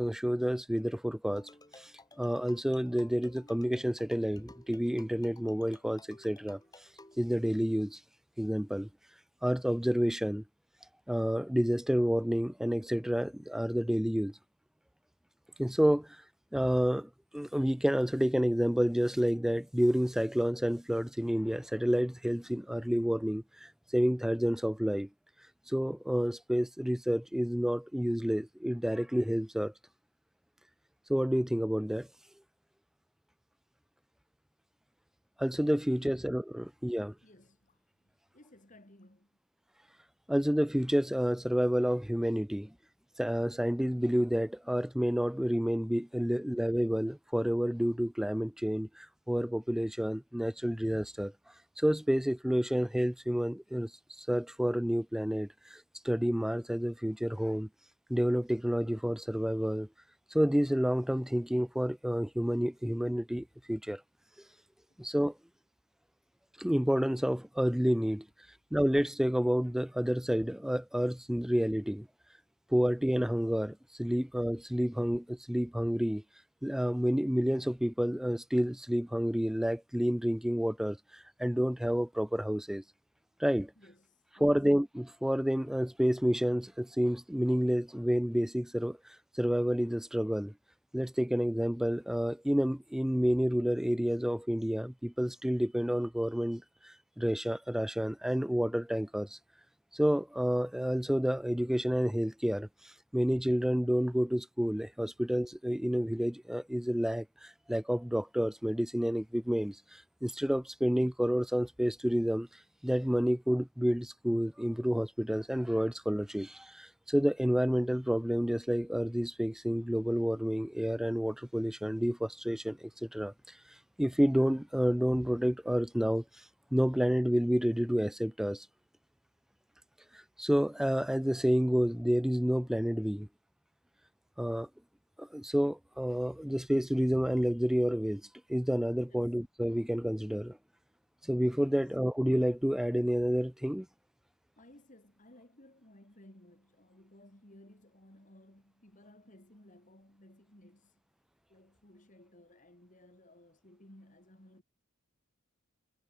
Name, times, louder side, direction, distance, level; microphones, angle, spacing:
voice 1, 0.0-1.5 1.8-1.9 2.2-6.6 7.2-8.0 8.4-8.9 9.4-10.4 11.1-14.3 15.6-16.1 16.5-25.1 25.7-29.7 31.1-32.1 35.4-37.1 40.3-42.7 43.2-51.3 51.8-53.9 54.2-57.7 58.1-59.9 60.3-64.0 65.0-65.3 66.6-68.3 68.7-72.1 72.7-76.2 76.6-82.8 83.4-83.7 84.4-89.0 89.3-90.5 90.9-99.4 99.9-102.7 103.1-112.5 112.8-123.3 124.0-126.2 126.7-128.7 130.4-133.3 134.4-134.7 135.2-138.2 138.5-140.6 141.3-143.9, equal, ahead, 0.4 m, -29 dB
sound 1, 1.4-7.2, left 2 dB, 20° left, 5.5 m, -56 dB
voice 2, 36.0-36.3 37.2-39.3 46.3-46.4 83.7-84.7 139.1-139.5 141.7-142.0 144.6-151.0 151.5-154.6, left 1 dB, 40° left, 4.9 m, -58 dB
head